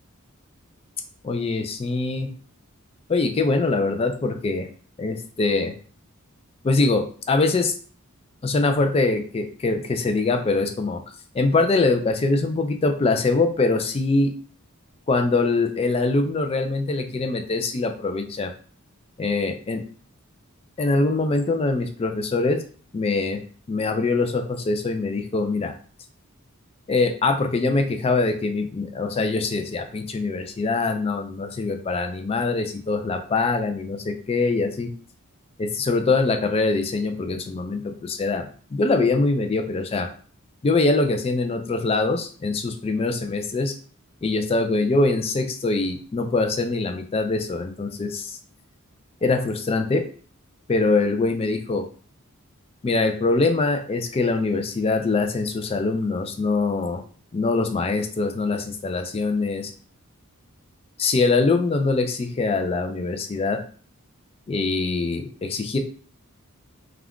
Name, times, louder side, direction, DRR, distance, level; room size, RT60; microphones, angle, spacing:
voice 1, 1.2-2.3 3.1-4.7 5.0-5.7 6.6-7.7 8.4-11.0 11.3-14.3 15.1-18.5 19.2-19.8 20.8-22.6 22.9-23.4 23.7-25.7 26.9-34.9 35.6-40.1 40.6-43.7 44.2-48.4 49.2-50.0 50.7-51.8 52.8-57.0 57.3-59.7 61.0-63.6 64.5-65.8, left 3 dB, 25° left, 5 dB, 0.3 m, -23 dB
2.4 x 2.2 x 3.5 m, 0.44 s
head